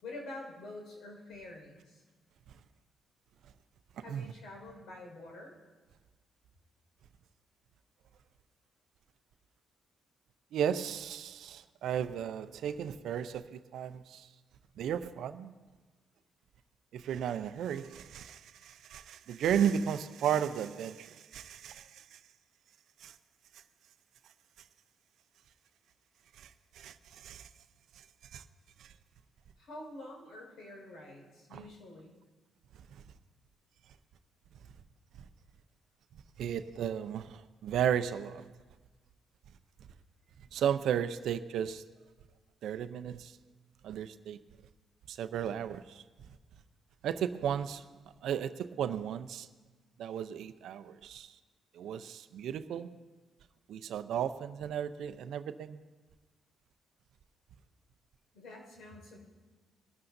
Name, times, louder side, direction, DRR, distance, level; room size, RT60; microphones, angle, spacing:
voice 1, 0.0-2.0 4.0-5.6 29.6-32.1 58.3-59.2, left 2 dB, 70° left, 0 dB, 5.0 m, -47 dB
voice 2, 10.5-14.3 14.8-15.5 16.9-22.2 23.0-23.2 26.4-27.5 28.3-28.4 28.8-28.9 31.5-31.7 32.9-33.0 36.4-38.5 40.5-41.8 42.6-43.3 43.8-44.4 45.1-46.0 47.0-47.8 48.2-49.5 50.0-51.3 51.7-52.9 53.7-55.8, right 9 dB, 75° right, 11 dB, 0.6 m, -34 dB
22.0 x 12.5 x 2.7 m, 1.3 s
cardioid pair, 90°, 0 cm